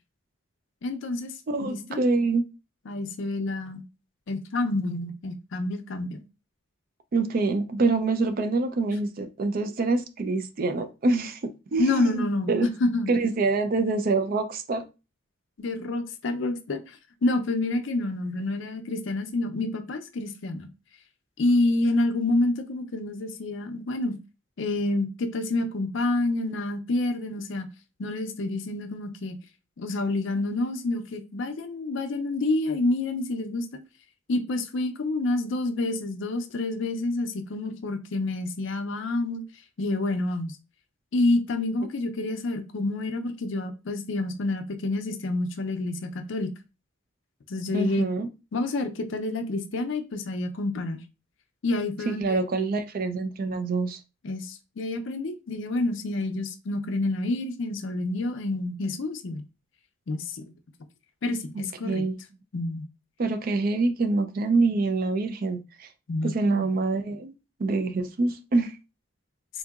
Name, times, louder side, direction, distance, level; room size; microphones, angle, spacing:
voice 1, 0.8-1.3 1.6-2.0 2.9-3.8 4.3-6.2 11.8-13.1 15.6-20.7 21.4-24.2 24.6-27.7 28.0-29.4 29.8-33.8 34.3-39.4 39.8-40.6 41.1-46.5 47.5-48.1 48.5-51.0 51.6-52.4 54.2-59.4 60.1-60.5 61.2-62.1 62.5-62.9 66.1-66.6, left 2 dB, 65° left, 0.5 m, -28 dB
voice 2, 1.5-2.5 7.1-12.7 13.1-14.8 47.7-48.3 52.1-54.0 61.5-62.2 63.2-65.9 66.2-67.3 67.6-68.8, right 3 dB, 45° right, 0.3 m, -26 dB
3.7 x 2.7 x 2.3 m
head